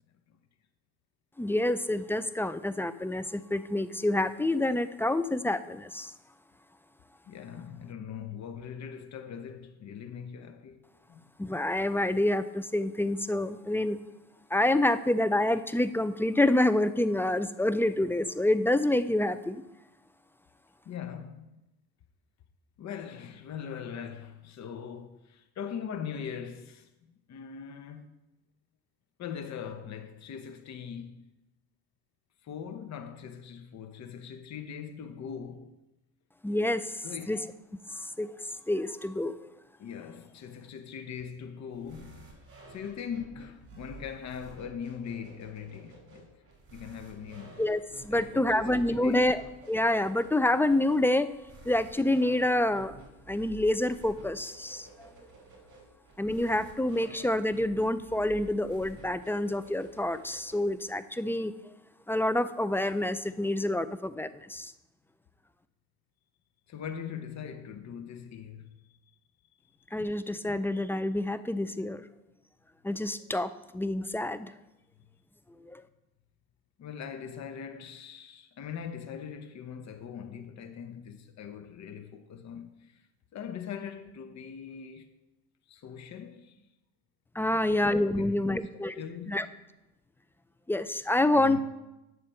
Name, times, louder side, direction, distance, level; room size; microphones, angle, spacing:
voice 1, 1.4-6.1 11.4-14.0 14.5-19.6 36.4-37.4 38.0-38.3 38.7-39.4 47.6-49.4 49.7-51.3 51.7-52.9 53.3-55.1 56.2-61.5 62.1-64.7 69.9-72.0 72.8-74.5 75.6-75.8 87.4-89.0 89.3-89.5 90.7-91.6, left 1 dB, 5° left, 0.3 m, -27 dB
voice 2, 7.3-11.2 20.8-21.6 22.8-26.9 27.3-28.1 29.2-31.3 32.4-35.7 37.0-37.5 39.8-42.4 42.7-46.3 46.7-47.6 48.1-49.3 66.7-68.7 70.1-70.2 76.8-83.0 83.3-85.1 85.7-86.6 87.5-89.5 91.3-91.6, left 7 dB, 50° left, 0.9 m, -41 dB
sound 1, 41.7-60.9, right 3 dB, 35° right, 3.5 m, -52 dB
9.1 x 6.7 x 4.3 m
supercardioid pair, 80°, 37 cm